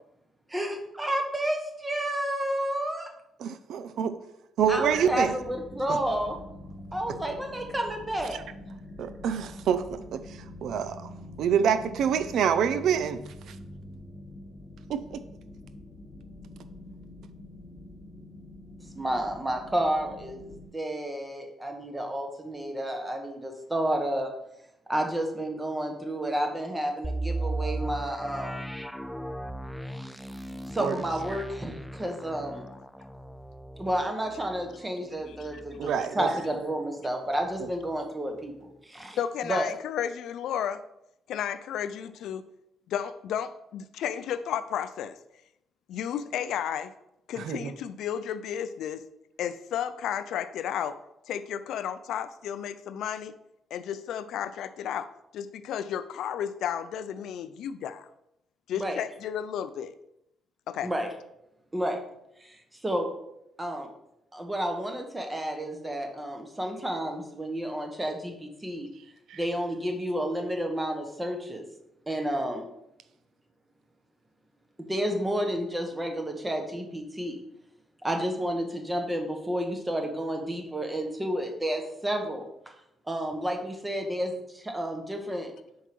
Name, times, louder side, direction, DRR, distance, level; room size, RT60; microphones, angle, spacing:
voice 1, 0.5-3.1 4.7-6.4 6.9-8.4 18.9-24.3 24.9-28.6 29.9-30.3 30.7-32.6 33.8-39.2 39.5-39.7 58.7-59.0 60.8-61.1 61.7-62.0 62.4-62.6 62.8-63.1 63.6-63.9 64.3-68.9 69.3-71.6 72.1-72.7 74.9-77.4 78.0-82.4 83.1-85.5, right 1 dB, 15° right, 3 dB, 1.3 m, -31 dB
voice 2, 3.4-4.2 4.6-5.3 5.9-6.0 9.0-10.2 10.6-11.1 11.4-13.2 13.5-13.6 14.9-15.2 30.8-31.0 35.8-36.3 47.4-47.7 69.3-69.4, right 8 dB, 75° right, 12 dB, 0.4 m, -26 dB
sound 1, 4.6-20.7, left 1 dB, 35° left, 1.5 m, -45 dB
sound 2, 27.0-36.8 37.1-37.2 37.7-38.0, right 2 dB, 5° left, 0.3 m, -37 dB
voice 3, 39.2-40.8 41.3-42.4 42.9-45.2 45.9-46.9 47.3-49.0 49.4-51.0 51.3-53.3 53.7-55.1 55.3-58.1 58.7-59.9 60.7-60.9, left 9 dB, 80° left, 13 dB, 0.4 m, -33 dB
4.7 x 4.5 x 6.0 m, 0.83 s
cardioid pair, 90°, 0 cm